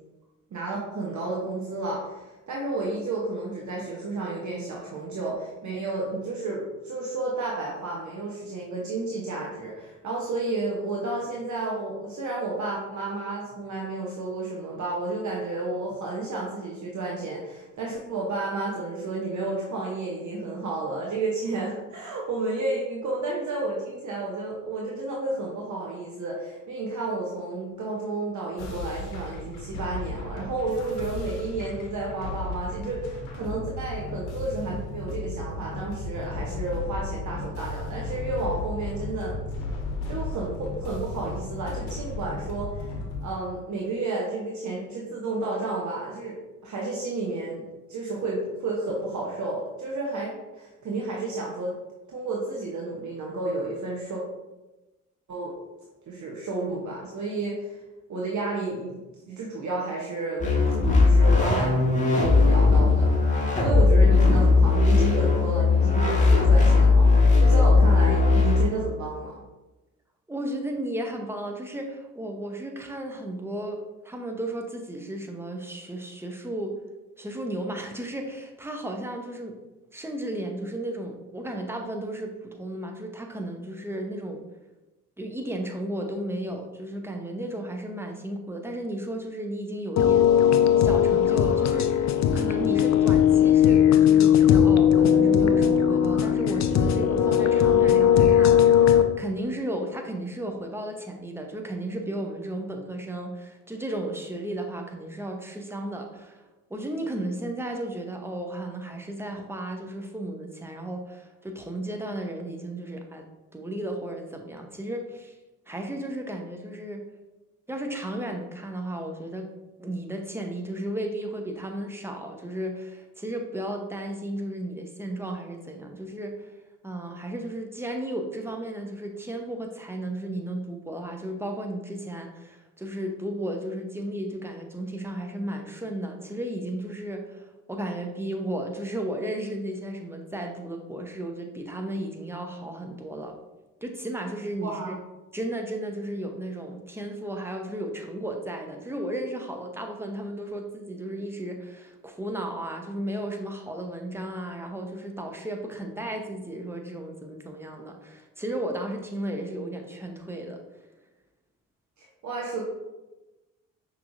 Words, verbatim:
拿了很高的工资了，但是我依旧可能只在学术上有点小成就，没有就是就是说大白话，没有实现一个经济价值。然后，所以我到现在，我虽然我爸爸妈妈从来没有说过什么吧，我就感觉我很想自己去赚钱，但是我爸妈总是说你没有创业已经很好了，这个钱我们愿意供，但是在我听起来，我就我就真的会很不好意思，因为你看我从高中到英国来，至少已经七八年了，然后我就觉得每一年都在花爸妈钱，就可能在本科的时候还没有这个想法，当时还是花钱大手大脚，但是越往后面真的。就很不很不好意思吧，就尽管说，呃，每个月这个钱是自动到账吧，就是还是心里面就是会会很不好受，就是还肯定还是想说通过自己的努力能够有一份收，就是收入吧，所以我的压力就主要还是就是我聊到的，所以我觉得你真的很好，你已经本科了，你已经可以赚钱了，在我看来你真的很棒了。我觉得你也很棒，就是我我是看很多，他们都说自己是什么学学术学术牛马，就是他好像就是甚至连就是那种我感觉大部分都是普通的嘛，就是他可能就是那种就一点成果都没有，就是感觉那种还是蛮辛苦的。但是你说就是你已经有一点小成就了，就是可能你是短期是觉得哦可能是没有什么回报，但是我觉得这个放在长远上来看，肯定是有它肯定是有回报的潜力的，就是肯定是比我们这种本科生就这种学历的话，肯定是要吃香的。我觉得你可能现在就觉得哦，可能还是在花就是父母的钱，然后就同阶段的人已经就是哎独立了或者怎么样，其实还是就是感觉就是要是长远的看的话，我觉得你的潜力就是未必会比他们少，就是其实不要担心就是你的现状还是怎样，就是嗯、呃还是就是既然你有这方面的就是天赋和才能，就是你能读博的话，就是包括你之前。就是读博就是经历，就感觉总体上还是蛮顺的。其实已经就是我感觉比我就是我认识那些什么在读的博士，我觉得比他们已经要好很多了。就起码就是你是哇，真的真的就是有那种天赋，还有就是有成果在的。就是我认识好多大部分他们都说自己就是一直苦恼啊，就是没有什么好的文章啊，然后就是导师也不肯带自己，说这种怎么怎么样的。其实我当时听了也是有点劝退的。哇，首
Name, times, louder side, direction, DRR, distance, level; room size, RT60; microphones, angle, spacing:
voice 1, 0.5-39.3 40.1-51.7 52.1-54.2 55.3-55.5 56.1-57.8 58.1-59.0 59.3-60.6 60.9-63.1 63.5-69.3 144.6-144.9 162.0-162.6, right 2 dB, 50° right, -3 dB, 0.9 m, -31 dB
sound 1, 28.6-43.3, left 2 dB, 75° left, 0.8 m, -35 dB
sound 2, 60.4-68.6, left 3 dB, 20° left, 1.3 m, -18 dB
voice 2, 70.3-76.8 77.2-79.6 79.9-84.4 85.2-106.4 106.7-113.3 113.5-115.4 115.7-117.1 117.7-119.5 119.8-126.5 126.8-143.4 143.8-145.0 145.3-160.6, right 1 dB, 5° right, 3 dB, 0.8 m, -34 dB
sound 3, 90.0-99.0, left 9 dB, 45° left, 0.4 m, -19 dB
5.9 x 3.2 x 2.5 m, 1.1 s
hypercardioid pair, 45°, 39 cm